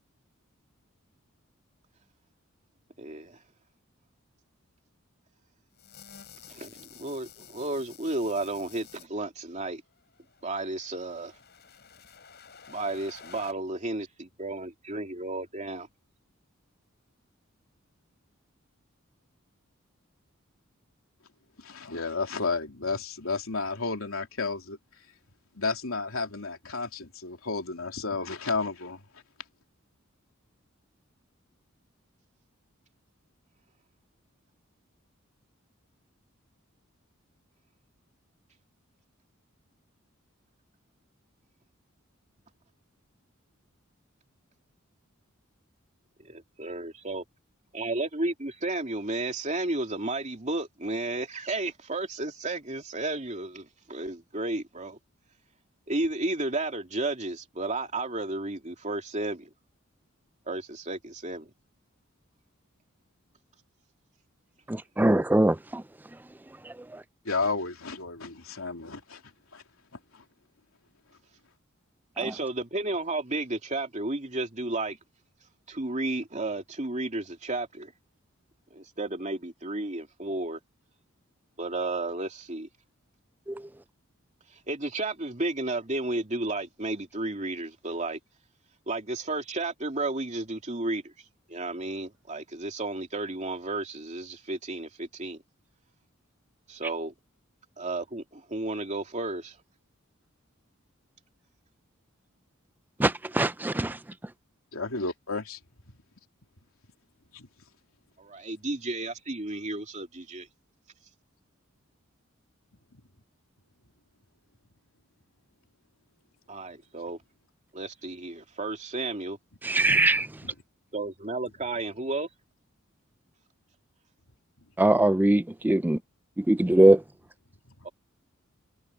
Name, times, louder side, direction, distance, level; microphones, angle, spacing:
voice 1, 3.0-3.4 6.5-9.8 10.4-11.3 12.7-15.9 46.2-47.2 47.7-55.0 55.9-59.5 60.5-61.5 72.2-75.0 75.7-77.9 78.7-80.6 81.6-82.7 84.7-88.2 88.9-91.1 91.5-95.4 96.7-97.1 97.8-99.6 108.2-110.5 116.5-117.2 117.7-119.4 120.9-122.3 127.8-127.9, right 2 dB, 35° right, 2.9 m, -32 dB
sound 1, 5.7-9.1 10.2-13.5, left 7 dB, 50° left, 7.5 m, -51 dB
voice 2, 21.6-24.8 25.5-29.0 67.2-69.2 69.5-69.6 70.1-70.2 104.7-105.6 107.3-107.5 120.4-120.5 126.6-126.8 127.6-127.7, left 3 dB, 85° left, 3.1 m, -32 dB
voice 3, 64.7-65.8 83.5-83.6 103.0-104.0 119.6-120.3 124.8-126.0 126.4-127.0, right 1 dB, 10° right, 0.4 m, -21 dB
head